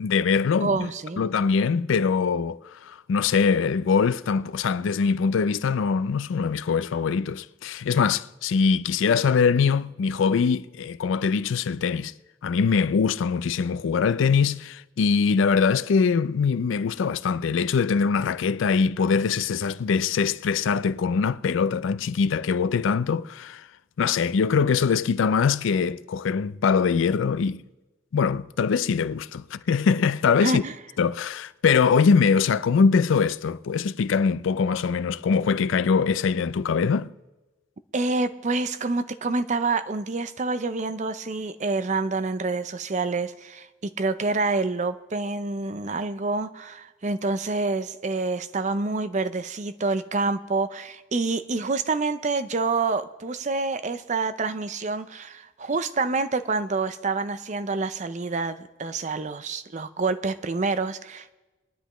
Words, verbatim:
de verlo, de Oh, sí. verlo también, pero no sé, el golf tampoco, o sea, desde mi punto de vista no, no es uno de mis hobbies favoritos. Es más, si quisieras saber el mío, mi hobby, eh, como te he dicho, es el tenis. A mí me gusta muchísimo jugar al tenis y la verdad es que mi- me gusta bastante el hecho de tener una raqueta y poder desestresar- desestresarte con una pelota tan chiquita que bote tanto. No sé, yo creo que eso desquita más que coger un palo de hierro y, bueno, tal vez sí de gusto. Tal vez sí de gusto. Pero óyeme, o sea, ¿cómo empezó esto? ¿Puedes explicarme un poco más o menos cómo fue que cayó esa idea en tu cabeza? Eh, pues, como te comentaba, un día estaba yo viendo así, eh, random en redes sociales, y creo que era el Open algo. Entonces, eh, estaba muy verdecito el campo, y y justamente yo puse esta transmisión justamente cuando estaban haciendo la salida, o sea, los los golpes primeros.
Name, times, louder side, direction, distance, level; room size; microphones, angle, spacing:
voice 1, 0.0-0.9 1.2-12.1 12.4-23.7 24.0-27.6 28.1-30.6 31.0-37.1, left 5 dB, 70° left, 0.4 m, -23 dB
voice 2, 0.6-1.2 30.4-30.7 37.9-61.4, right 3 dB, 35° right, 0.5 m, -27 dB
22.0 x 10.0 x 3.1 m
head